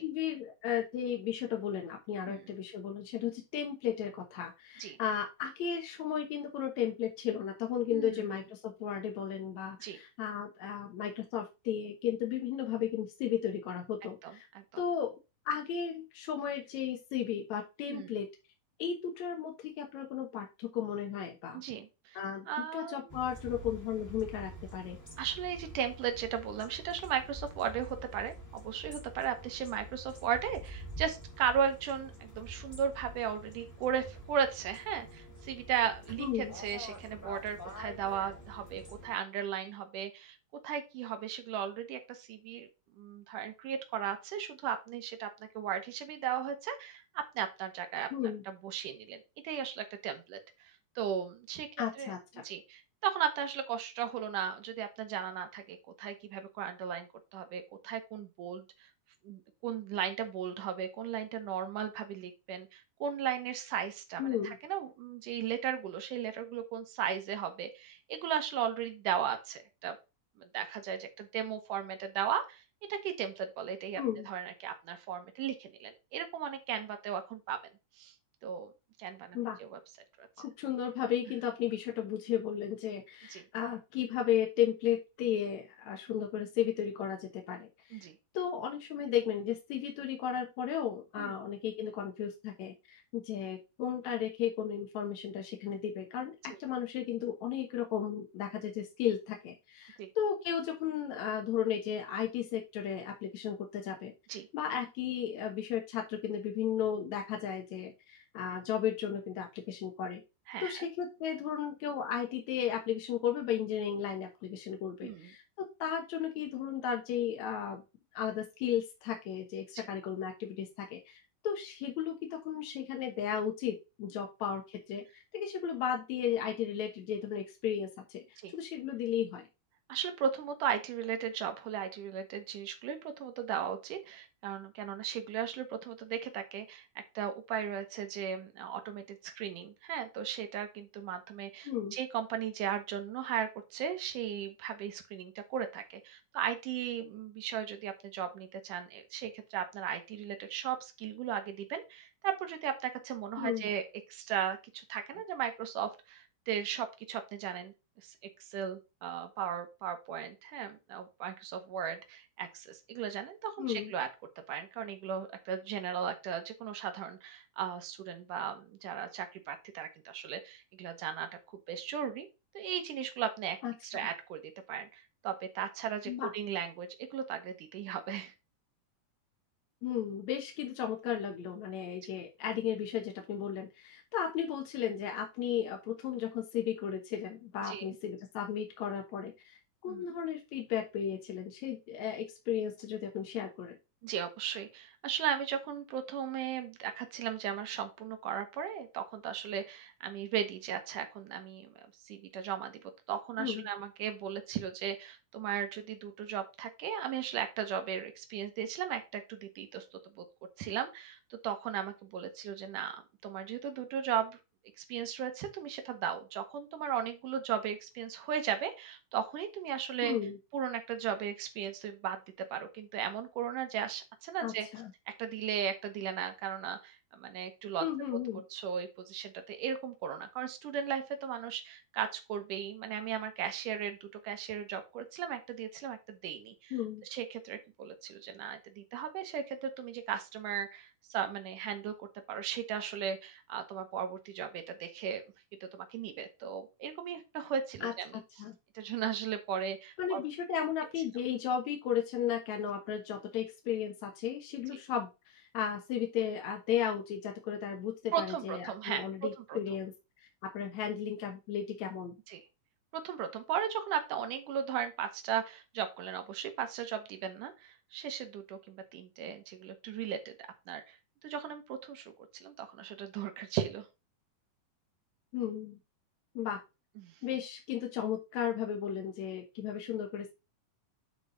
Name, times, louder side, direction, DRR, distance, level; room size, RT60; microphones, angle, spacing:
voice 1, 0.0-14.5 14.8-15.2 15.5-18.3 18.8-21.6 22.1-25.0 36.2-36.5 48.1-48.4 51.8-52.4 64.2-64.6 74.0-74.3 79.3-79.6 80.4-88.1 88.3-104.1 104.5-110.2 110.6-117.8 118.1-128.2 128.5-129.5 141.7-142.0 153.4-153.7 163.6-163.9 173.6-174.1 176.1-176.3 179.8-189.6 189.8-193.8 203.4-203.7 220.0-220.4 224.4-224.9 227.8-228.4 236.7-237.0 247.8-247.9 248.4-248.5 250.0-259.9 260.5-262.1 275.3-275.8 276.4-276.6 277.2-280.3, left 9 dB, 65° left, 2 dB, 2.4 m, -35 dB
voice 2, 7.9-8.2 9.8-10.0 14.2-14.6 17.9-18.2 21.5-22.2 22.5-23.1 25.2-40.4 40.6-42.7 43.0-45.3 45.5-48.1 48.5-51.7 52.0-52.1 52.4-58.9 59.2-70.0 70.4-72.6 72.9-77.6 78.0-78.1 78.4-78.7 79.0-79.8 80.2-80.3 83.3-83.4 87.9-88.1 91.2-91.3 100.0-100.1 104.3-104.5 110.5-110.9 115.0-115.3 128.4-128.5 129.9-136.9 137.2-153.8 154.1-158.1 158.4-164.1 164.5-171.3 171.7-172.3 172.5-173.6 173.8-174.4 174.7-178.3 187.6-188.0 189.9-190.0 194.0-201.7 202.0-202.8 203.1-209.9 210.2-210.3 210.6-212.9 213.2-214.4 214.8-220.2 220.5-224.7 225.2-227.9 228.5-236.7 237.1-245.2 245.6-248.1 248.7-250.2 258.1-259.1 259.4-259.6 262.3-262.4 263.0-270.2 270.7-271.0 271.2-273.9 277.0-277.2, right 9 dB, 80° right, 7 dB, 2.6 m, -36 dB
sound 1, 23.1-39.1, right 1 dB, 5° left, 2.2 m, -47 dB
8.4 x 4.7 x 3.9 m, 0.26 s
omnidirectional pair, 3.7 m